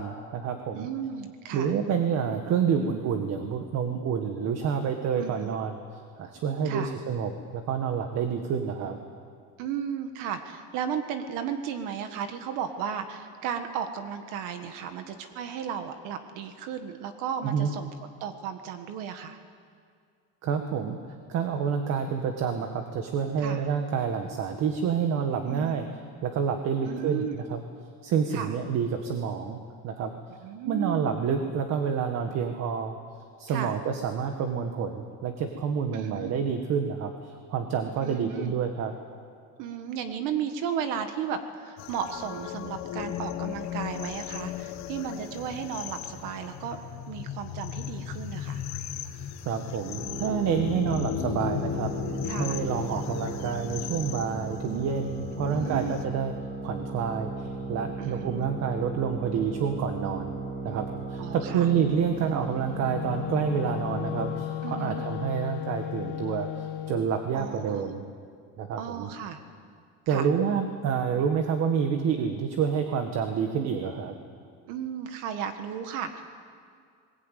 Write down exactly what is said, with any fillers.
นะครับผมหรืค่ะอว่าเป็นอ่าเครื่องดื่มอุ่นๆอย่างพวกนมอุ่นหรือชาใบเตยก่อนนอนอ่าช่วยให้รู้สึกค่ะสงบแล้วก็นอนหลับได้ดีขึ้นนะครับ อืมค่ะแล้วมันเป็นแล้วมันจริงไหมอะคะที่เขาบอกว่าการออกกำลังกายเนี่ยค่ะมันจะช่วยให้เราอะหลับดีขึ้นแล้วก็มันอือฮึจะส่งผลต่อความจำด้วยอะค่ะครับผมการออกกำลังกายเป็นประจำอะครับจะช่วยให้ค่ะร่างกายหลั่งสารที่ช่วยให้นอนหลับง่ายแล้วก็หลับได้ลึอืกขึ้นมนะครับซึ่งสิ่งค่ะเนี้ยดีกับสมองนะครับอืเมื่อนอนหลับลึกมแล้วก็เวลานอนเพียงพอสมค่ะองจะสามารถประมวลผลและเก็บข้อมูลใหม่ๆได้อืมดีขึ้นนะครับความจำก็อืจะดีขึ้นด้วยมครับ อืมอย่างงี้มันมีช่วงเวลาที่แบบเหมาะสมสำหรับการออกกำลังกายไหมอะคะที่มันจะช่วยให้นอนหลับสบายแล้วก็มีความจำที่ดีขึ้นน่ะค่ะครับผมถ้าเน้นให้นอนหลับสบายนะครับค่ะให้ลองออกกำลังกายในช่วงบ่ายถึงเย็นเพราะร่างกายก็จะได้ผ่อนคลายและอือุณหภูมิร่างกายลดมลงพอดีช่วงก่อนนอนนะครับอ๋อแต่ควค่ะรหลีกเลี่ยงการออกกำลังกายตอนใกล้เวลานอนนะครับเพราะอือฮึอาจทำให้ร่างกายตื่นตัวจนหลับอ๋อยากกว่าเดิมนะครับอ๋อผมค่ะอยากค่ะ รู้ว่าอ่าอยากรู้ไหมครับว่ามีวิธีอื่นที่ช่วยให้ความจำดีขึ้นอีกอะครับ อืมค่ะอยากรู้ค่ะ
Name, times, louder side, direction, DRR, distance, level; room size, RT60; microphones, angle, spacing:
voice 1, 0.0-0.9 1.5-5.8 6.2-9.0 17.4-17.7 20.4-21.0 21.3-25.9 26.2-27.6 28.0-30.1 30.6-33.0 33.4-38.9 49.5-51.9 52.4-56.3 56.6-60.3 60.6-68.0 68.6-69.1 70.1-74.1, right 7 dB, 55° right, 6 dB, 1.8 m, -28 dB
voice 2, 0.7-1.7 5.2-5.6 6.6-7.0 9.6-17.9 18.2-19.4 23.4-23.7 25.4-25.8 26.9-27.4 28.3-28.5 30.4-31.1 33.5-33.8 35.9-36.3 38.0-38.5 39.6-46.8 47.1-48.6 52.2-52.6 55.4-56.0 58.0-58.5 61.2-61.7 64.6-65.0 67.3-68.0 68.8-69.4 70.1-70.3 74.7-76.2, right 8 dB, 80° right, 8 dB, 1.7 m, -34 dB
sound 1, 41.8-56.0, left 10 dB, 60° left, 1.6 m, -36 dB
sound 2, 49.9-64.5, right 3 dB, 35° right, 6.5 m, -36 dB
Wind instrument woodwind instrument, 62.6-67.1, left 11 dB, 75° left, 1.3 m, -34 dB
21.0 x 20.5 x 9.3 m, 2.2 s
cardioid pair, 145°, 31 cm